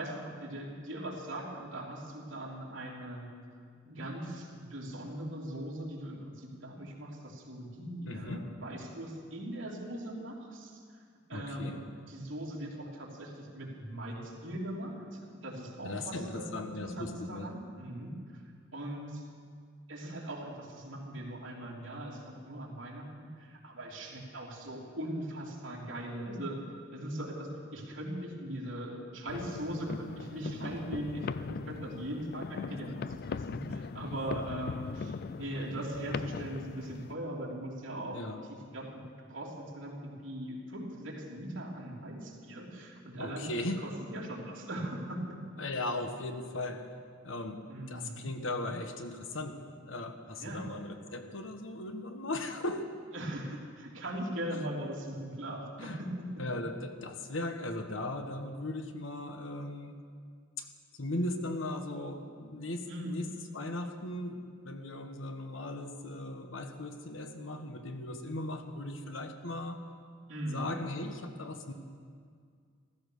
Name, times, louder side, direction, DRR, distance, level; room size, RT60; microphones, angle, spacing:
voice 1, 0.0-3.3 3.8-10.8 11.3-18.4 18.7-19.2 19.9-26.6 26.9-38.5 38.7-39.0 39.3-43.5 43.8-45.4 47.7-48.2 50.3-50.7 53.1-56.1 62.9-63.2 70.3-70.7, right 1 dB, 75° right, -3 dB, 3.4 m, -40 dB
voice 2, 8.1-8.5 11.3-11.8 15.8-17.5 38.1-38.4 43.2-43.8 45.6-46.9 47.2-53.0 55.8-56.0 56.4-60.0 60.6-63.3 63.5-69.8 70.5-71.7, left 1 dB, 85° left, 6 dB, 1.3 m, -38 dB
sound 1, 29.3-37.1, left 5 dB, 55° left, 0.4 m, -40 dB
15.0 x 14.5 x 6.6 m, 2.1 s
head